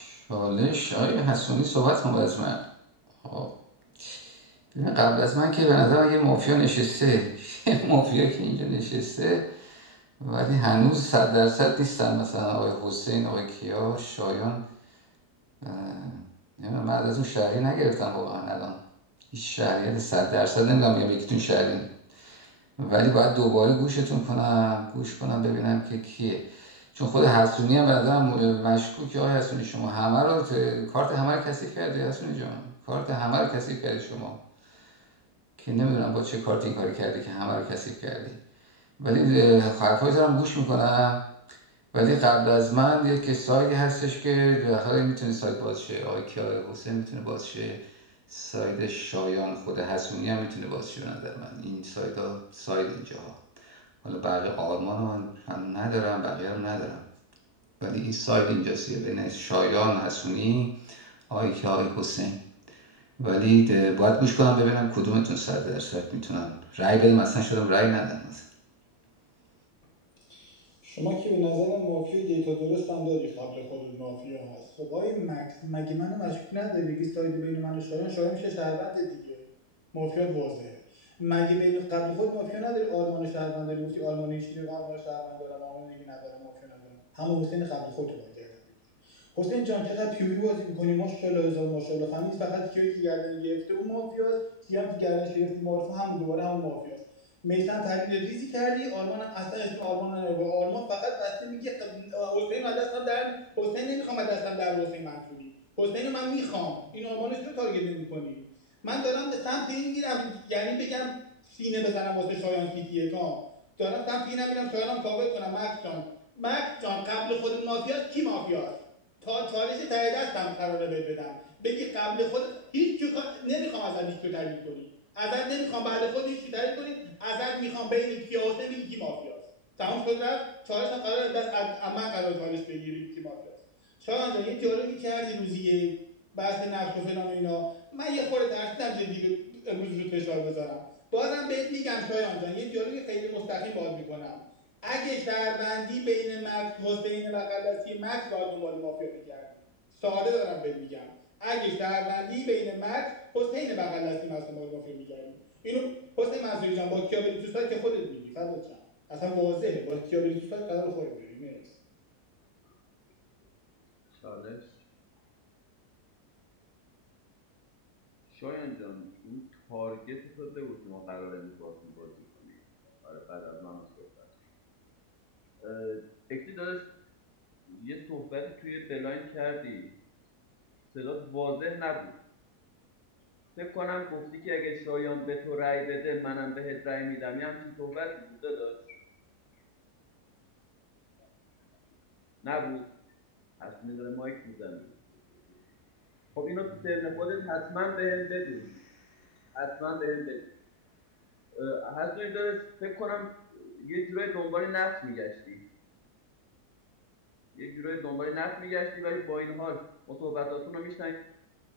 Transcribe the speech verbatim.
چالش آقای حسونی صحبت کنم از من. خب قبل از من که به نظر اگه مافیا نشسته مافیا که اینجا نشسته ولی هنوز صد درصد نیستن، مثلا آقای حسین، آقای کیا، شایان. من از اون شهری نگرفتم واقعا، الان هیچ شهریت صد درصد نمیدونم یکیتون شهری، ولی باید دوباره گوشتون کنم گوش کنم ببینم که کیه، چون خود حسونی هم به نظرم مشکوکه. آقای حسونی شما همه رو کارت همه رو کثیف کردی حسونی جان، کارت همه رو کثیف کردی شما، که نمیدونم با چه کارت این کاری کردی که همه رو کثیف کردی، ولی حرفای دارم گوش میکنم. ولی قبل از من یک سایدی هستش که داخل میتونه ساید باز شه، آقای کیا حسین میتونه باز شه، ساید شایان خود حسونی هم میتونه باز شه. به نظر من این سایدا ساید اینجاها، حالا بقیه آرمان هم ندارم، بقیه هم ندارم، ولی این ساید اینجاست بین شایان، حسونی، آقای کیا، آقای حسین. ولی باید گوش کنم ببینم کدومتون صد درصد میتونن رأی بدیم. مثلا شدم رأی ندن مثلا. شما که به نظرم مافیا دیتا درست هم داری، قبل خود مافیا هست. خب آقای مکس مگه منو مشکوک نداری؟ بگی ساید بین من و شایان، شایان میشه شهروند دیگه، مافیا واضحه. مگه بین قبل خود مافیا نداری؟ آرمان شهروند داری، گفتی آرمان هیچ چیزی آرمان شهروند دارم، آرمان دیگه نداره، مافیا نداره. همون حسین قبل خود رو حسین جان چقدر پیوری بازی می‌کنی، ماشاءالله هزار ماشاءالله. فهمید فقط کیو که گردن گرفته اون مافیاست، کیم که گردن گرفتی معرفه همون دوباره همون مافیاست. میثم تحلیل ریزی کردی، آرمان اصلا اسم آرمان نمیاره، آرمان فقط بسته میگه حسین من دستم در حسین نمیخوام دستم در حسین منصوری، حسین من میخوام، این آرمانش رو تارگت نمی‌کنی. من دارم به سمت این میرم، یعنی بگم سینه بزنم واسه شایان سیتی کام، دارم سمت اینا میرم شایانم کاور کنم. مکس جان مکس جان قبل خود مافیاست، کی مافیاست؟ تا چالش ته دستم قراره بهت بدم، بگی قبل خود هیچ چیز نمیخوام ازت هیچ چیز تعریف کنی، ازت نمیخوام بعد خود هیچ چیز تعریف کنی، ازت میخوام بین کیا حسین بگی کی مافیاست. تمام شد رفت. چالش هم قراره دست از من قرار چالش بگیری کی مافیاست. شایان جان یه دیالوگی کردی روزیه بحث نقش و فلان و اینا، من یه خورده ترسیدم جدی امروز رو فشار بذارم. بازم بهت میگم شایان جان یه دیالوگ خیلی مستقیم باهات میکنم، اگه شهروندی بین مکس حسین مقدسی مکس باید دنبال مافیا می‌گرد. ساده دارم بهت میگم، اگه شهروندی بین مکس حسین مقدسی مکس دنبال مافیا می‌گردی. اینو حسین منصوری جان با کیا بری تو سایت که خودت میگی، فدات شم. اصلا واضحه با کیا بری تو سایت قرار خودت بری. نیست. چالش. شایان جان این تارگت تو بگو که ما قراره می‌بازی بازی کنیم. آره بعد از من اکتی داشت یه صحبت توی بلاین کردی، صدات واضح نبود. فکر کنم گفتی که اگه شایان به تو رأی بده منم بهت رأی میدم، یه همچین صحبت بود داشت؟ نبود؟ حسونی داره مایک میزنه. خب اینو تو ترن خودت حتما بهم بگو، حتما بهم بگو. حسونی داشت فکر کنم یه جورای دنبال نفت میگشتی یه جورای دنبال نفت میگشتی ولی با این حال ما صحبتاتون رو میشنیم.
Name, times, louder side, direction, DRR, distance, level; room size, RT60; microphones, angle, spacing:
voice 1, 0.0-2.6 3.3-3.5 4.0-4.4 4.7-14.6 15.6-16.3 16.6-18.8 19.3-21.9 22.2-22.5 22.8-34.4 35.6-38.4 39.0-41.2 41.9-47.9 48.3-53.3 53.7-57.0 57.8-62.4 63.2-68.4, right 2 dB, 30° right, 0 dB, 0.4 m, -25 dB
voice 2, 70.8-79.4 79.9-80.8 81.2-88.5 89.1-94.4 94.7-97.0 97.4-103.3 103.6-105.5 105.8-108.4 108.8-111.1 111.6-113.4 113.8-116.0 116.4-118.7 119.2-121.3 121.6-124.9 125.2-129.4 129.8-133.5 134.0-136.0 136.3-137.7 137.9-140.8 141.1-144.4 144.8-149.4 150.0-151.1 151.4-155.3 155.6-155.9 156.2-158.8 159.1-161.6, left 1 dB, 20° left, -3 dB, 1.6 m, -30 dB
voice 3, 164.2-164.6 168.3-169.4 169.7-172.1 172.4-172.6 173.0-174.2 175.6-176.0 176.3-176.8 177.7-179.9 180.9-182.1 183.6-188.7 192.4-192.8 193.6-194.9 196.3-199.1 199.5-200.4 201.5-205.6 207.5-209.8 210.1-211.1, left 3 dB, 70° left, 3 dB, 1.5 m, -35 dB
6.5 x 6.3 x 3.1 m, 0.69 s
omnidirectional pair, 1.8 m